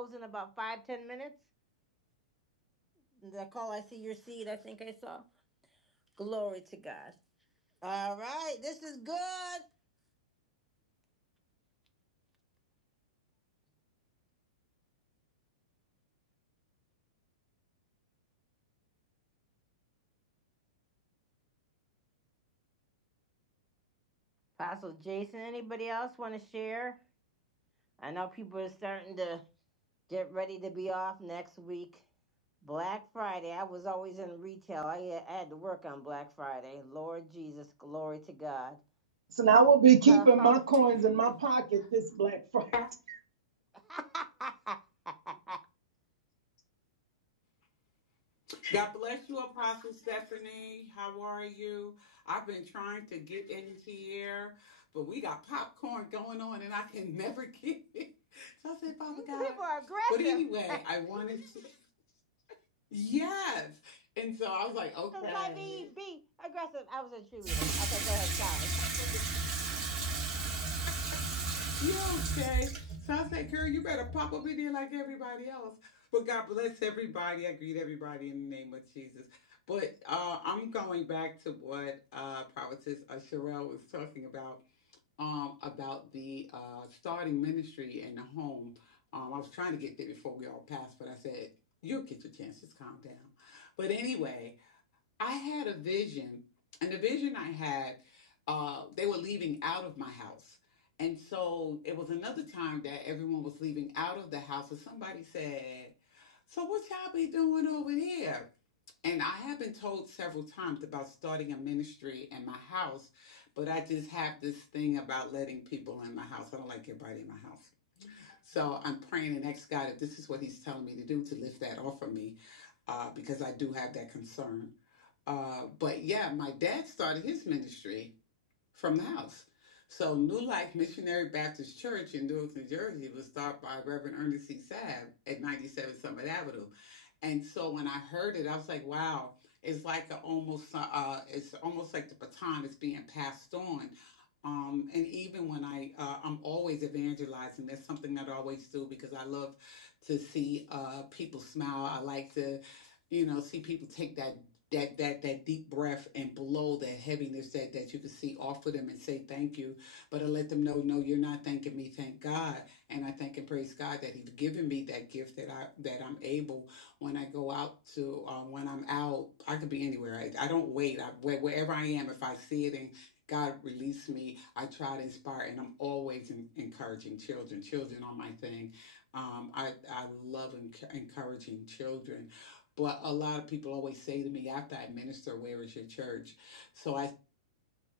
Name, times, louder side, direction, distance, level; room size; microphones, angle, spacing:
voice 1, 0.0-1.3 3.2-5.2 6.2-7.1 7.8-9.6 24.6-26.9 28.0-29.4 30.1-32.0 32.6-38.8 40.1-40.5 43.8-44.8 45.3-45.6 59.1-60.4 60.7-60.8 65.1-68.7, right 2 dB, 5° right, 0.5 m, -40 dB
voice 2, 39.4-42.6, right 5 dB, 70° right, 0.5 m, -23 dB
voice 3, 48.5-58.1 58.3-59.6 60.1-61.8 62.9-65.8 68.8-69.2 71.5-79.3 79.7-84.6 85.2-91.5 91.8-94.8 95.2-96.4 96.8-100.6 101.0-108.5 109.0-117.7 118.0-128.1 128.7-154.5 154.7-187.1, left 7 dB, 50° left, 0.5 m, -37 dB
Water tap faucet / Sink (filling or washing), 67.4-74.5, right 3 dB, 25° right, 0.8 m, -35 dB
2.5 x 2.3 x 3.4 m
figure-of-eight pair, 105°, 3 cm